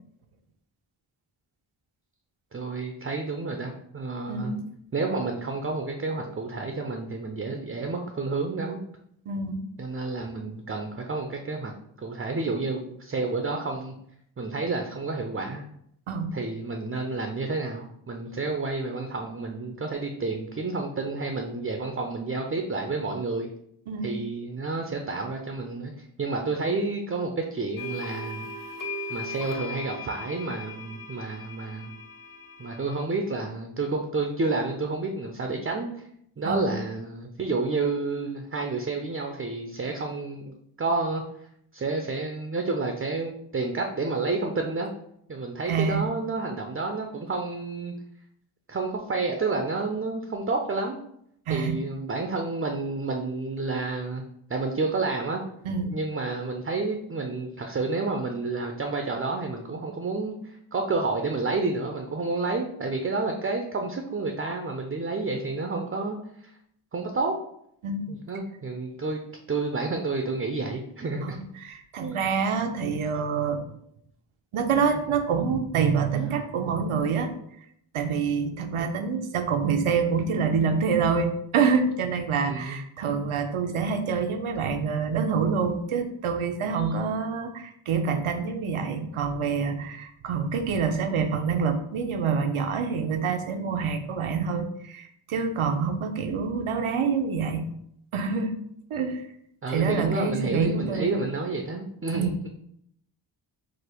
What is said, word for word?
Tôi thấy đúng rồi đó. Ờ, Ừm. Nếu mà mình không có một cái kế hoạch cụ thể cho mình thì mình dễ dễ mất phương hướng lắm. Ừm. Cho nên là mình cần phải có một cái kế hoạch cụ thể. Ví dụ như sale bữa đó không, mình thấy là không có hiệu quả Ờ. thì mình nên làm như thế nào? Mình sẽ quay về văn phòng, mình có thể đi tìm kiếm thông tin, hay mình về văn phòng mình giao tiếp lại với mọi người Ừm. thì nó sẽ tạo ra cho mình. Nhưng mà tôi thấy có một cái chuyện là mà sale thường hay gặp phải, mà mà mà mà tôi không biết là tôi không tôi chưa làm nên tôi không biết làm sao để tránh. Đó Ờ. là ví dụ như hai người sale với nhau thì sẽ không có, sẽ sẽ nói chung là sẽ tìm cách để mà lấy thông tin đó. Thì mình thấy cái À. đó, nó hành động đó nó cũng không không có fair, tức là nó nó không tốt cho lắm. À. Thì bản thân mình mình là, tại mình chưa có làm á, Ừm. nhưng mà mình thấy mình thật sự nếu mà mình là trong vai trò đó thì mình cũng không có muốn có cơ hội để mình lấy đi nữa, mình cũng không muốn lấy, tại vì cái đó là cái công sức của người ta mà mình đi lấy vậy thì nó không có không có tốt Ừm. đó. Thì tôi tôi bản thân tôi thì tôi nghĩ vậy. Ờ. Thật ra á, thì ờ, nó cái đó nó cũng tùy vào tính cách của mỗi người á, tại vì thật ra tính sao cục người sale cũng chỉ là đi làm thuê thôi. Cho nên là Ừ. thường là tôi sẽ hay chơi với mấy bạn ờ, đối thủ luôn, chứ tôi sẽ không có kiểu cạnh tranh giống như vậy. Còn về còn cái kia là sẽ về phần năng lực, nếu như mà bạn giỏi thì người ta sẽ mua hàng của bạn thôi, chứ còn không có kiểu đấu đá giống như vậy. Thì Ừ đó thì là đúng rồi, cái mình suy hiểu nghĩ ý của mình, tôi. ý là mình nói vậy đó. Ừ.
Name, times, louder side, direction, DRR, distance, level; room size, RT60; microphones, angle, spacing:
voice 1, 2.5-4.5 4.9-8.8 9.8-11.7 12.0-14.0 14.4-15.6 16.3-23.5 24.0-28.5 29.1-31.9 32.6-36.0 36.4-41.2 41.7-44.9 45.3-47.9 48.7-51.0 51.5-54.2 54.5-55.4 55.8-66.2 66.4-66.5 66.9-67.4 68.1-69.2 69.5-71.4 72.0-72.2 78.8-78.9 82.5-82.8 99.6-102.5, right 3 dB, 30° right, 3 dB, 0.4 m, -30 dB
voice 2, 4.3-4.6 9.3-9.6 16.1-16.3 23.9-24.1 36.4-36.7 45.7-46.0 51.5-51.8 55.6-55.9 67.8-68.1 71.2-73.6 74.5-77.3 77.9-97.7 98.1-98.6 98.9-99.2 99.7-101.2 102.1-102.3, right 5 dB, 90° right, 6 dB, 0.7 m, -26 dB
sound 1, 27.8-33.0, left 2 dB, 40° left, 0.7 m, -38 dB
5.0 x 2.0 x 4.4 m, 0.71 s
wide cardioid pair, 95°, 49 cm